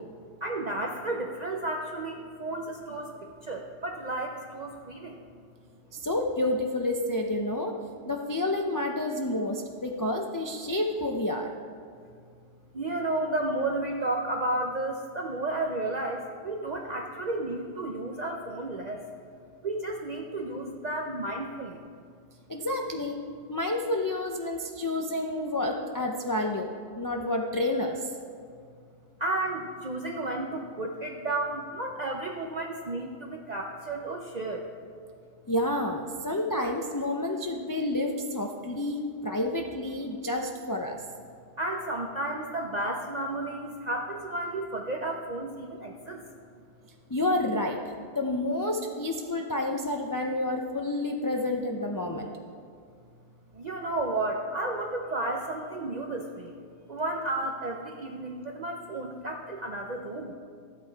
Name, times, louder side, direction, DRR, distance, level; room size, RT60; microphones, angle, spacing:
voice 1, 0.4-5.2 12.7-19.0 19.6-21.8 29.2-34.6 41.6-46.3 53.5-56.5 56.9-60.3, right 2 dB, 45° right, 1 dB, 0.7 m, -32 dB
voice 2, 5.9-7.8 8.1-11.5 22.5-23.2 23.5-28.1 35.5-41.0 47.1-47.8 48.2-52.3, left 1 dB, 25° left, 1 dB, 0.5 m, -29 dB
13.0 x 8.4 x 4.5 m, 2.2 s
omnidirectional pair, 1.2 m